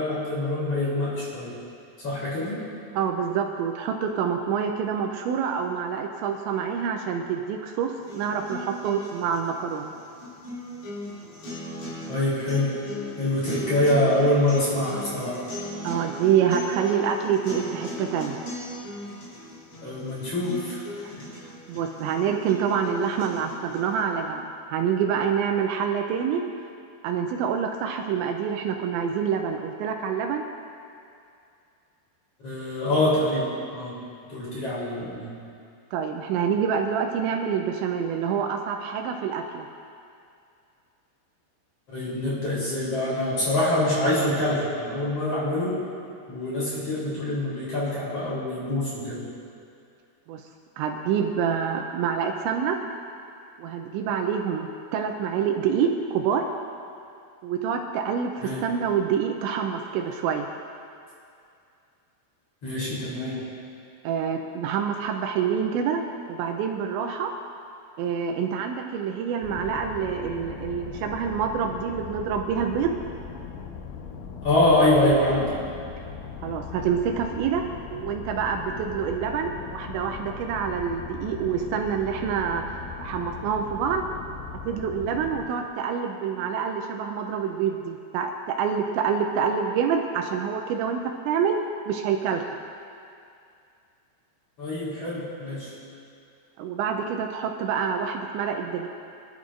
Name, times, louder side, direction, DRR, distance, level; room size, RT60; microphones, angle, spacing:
voice 1, 0.0-1.6 2.0-2.6 12.1-12.7 13.2-15.4 19.8-20.8 21.1-21.2 32.4-33.5 33.7-34.0 34.3-35.3 41.9-45.7 46.3-49.2 58.4-58.6 62.6-63.4 74.4-75.5 94.6-95.7, left 1 dB, 35° left, -8 dB, 4.0 m, -25 dB
voice 2, 3.0-9.9 15.8-18.4 21.0-21.1 21.7-24.5 24.7-26.4 27.0-30.5 35.9-39.7 50.3-50.4 50.8-52.8 53.6-56.5 57.4-60.5 64.0-66.0 66.3-67.3 68.0-72.9 76.4-77.6 77.9-84.0 84.7-91.6 91.9-92.6 96.6-98.9, right 7 dB, 80° right, 3 dB, 2.9 m, -27 dB
sound 1, 8.0-24.0, left 1 dB, 55° left, 5.6 m, -38 dB
sound 2, 69.4-85.4, left 6 dB, 80° left, 3.5 m, -39 dB
25.5 x 12.0 x 2.5 m, 2.4 s
omnidirectional pair, 5.5 m